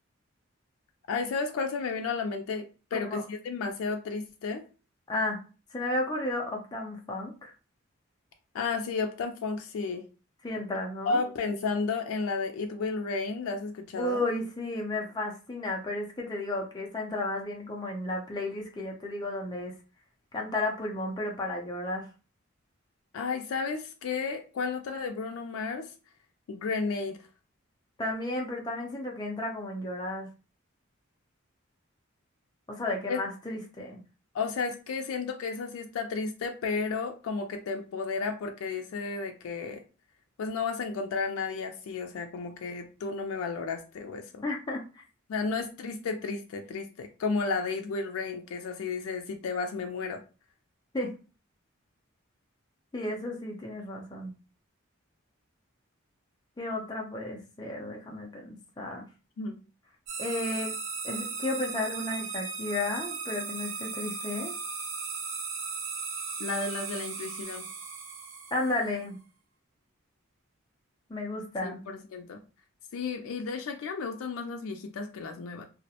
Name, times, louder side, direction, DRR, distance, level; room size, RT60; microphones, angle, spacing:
voice 1, 1.1-2.7 2.9-4.6 8.5-10.0 11.1-14.2 23.1-25.9 26.5-27.2 33.1-33.2 34.3-39.8 40.4-44.4 45.3-50.2 59.4-59.6 66.4-67.7 71.6-72.4 72.9-75.7, left 4 dB, 90° left, 5 dB, 0.4 m, -32 dB
voice 2, 2.9-3.2 5.1-5.4 5.7-7.5 10.4-11.2 14.0-19.7 20.3-22.1 28.0-30.3 32.7-34.0 44.4-45.0 45.5-45.6 50.9-51.1 52.9-54.3 56.6-59.1 60.2-60.7 61.0-64.5 68.5-69.2 71.1-71.8, left 2 dB, 20° left, 0 dB, 0.4 m, -33 dB
sound 1, 60.1-69.0, right 5 dB, 70° right, 0.6 m, -37 dB
2.3 x 2.0 x 2.8 m, 0.33 s
head